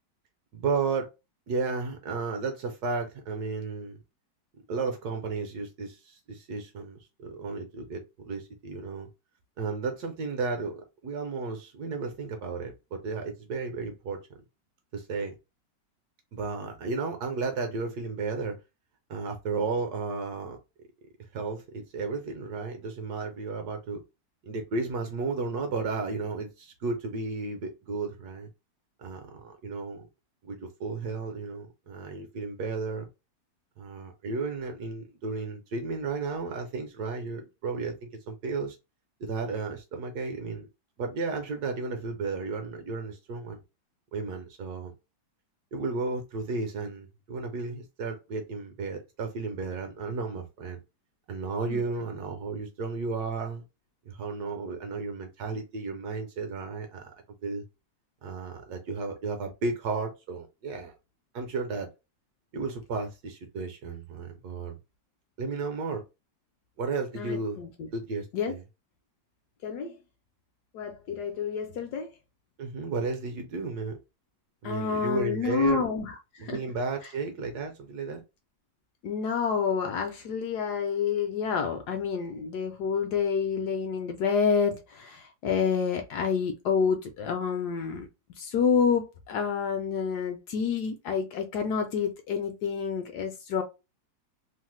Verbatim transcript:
But yeah, uh, that's a fact. I mean, a lot of companies use these decisions to, only to get publicity, you know, and that's something that we almost we never think about it. But yeah, it's very very important to say. But you know, I'm glad that you're feeling better. Uh, after all, uh, health it's everything, right? It doesn't matter if you're about to in the Christmas mood or not, but uh, you know, it's good to be b- good, right? Uh, you know, with your full health, you know, uh, you're feeling better. Uh, are you in, in during treatment right now? I think so, right. You're probably I think it's some pills to that uh, stomach ache. I mean, but yeah, I'm sure that you're gonna feel better. You're you're a strong one, woman. So you will go through this and you're gonna be start getting better, start feeling better. I, I know, my friend. I know you. I know how you strong you are. You how know I know your mentality, your mindset. Right? Uh, I can feel uh, that you have you have a big heart. So yeah, I'm sure that you will surpass this situation. Right? But let me know more. What else did I you thank you. do Yes, yesterday? tell me. What did I do yesterday? Hmm. What else did you do, man? I mean, you were Um, in bed, no, feeling bad, shake like that, something like that. no, actually, I, yeah, I mean, the whole day laying in the bed, uh, I ate um, soup and uh, tea. I, I cannot eat anything uh, strong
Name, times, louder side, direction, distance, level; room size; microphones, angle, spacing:
voice 1, 0.5-1.1 1.5-4.0 4.7-9.1 9.6-14.2 14.9-15.3 16.3-18.6 19.1-20.6 21.3-24.0 24.4-28.5 29.0-30.1 30.4-33.1 33.8-38.8 39.2-40.7 41.0-43.6 44.1-44.9 45.7-50.8 51.3-53.6 54.1-57.1 57.4-57.6 58.2-60.9 61.3-61.9 62.5-64.8 65.4-66.0 66.8-67.6 67.9-68.6 72.6-74.0 74.6-75.9 76.4-78.2, right 4 dB, 70° right, 1.0 m, -33 dB
voice 2, 67.1-67.9 68.3-68.5 69.6-70.0 70.7-72.1 74.6-76.6 79.0-88.1 88.4-93.6, left 6 dB, 70° left, 1.0 m, -28 dB
3.2 x 2.0 x 3.0 m
omnidirectional pair, 2.0 m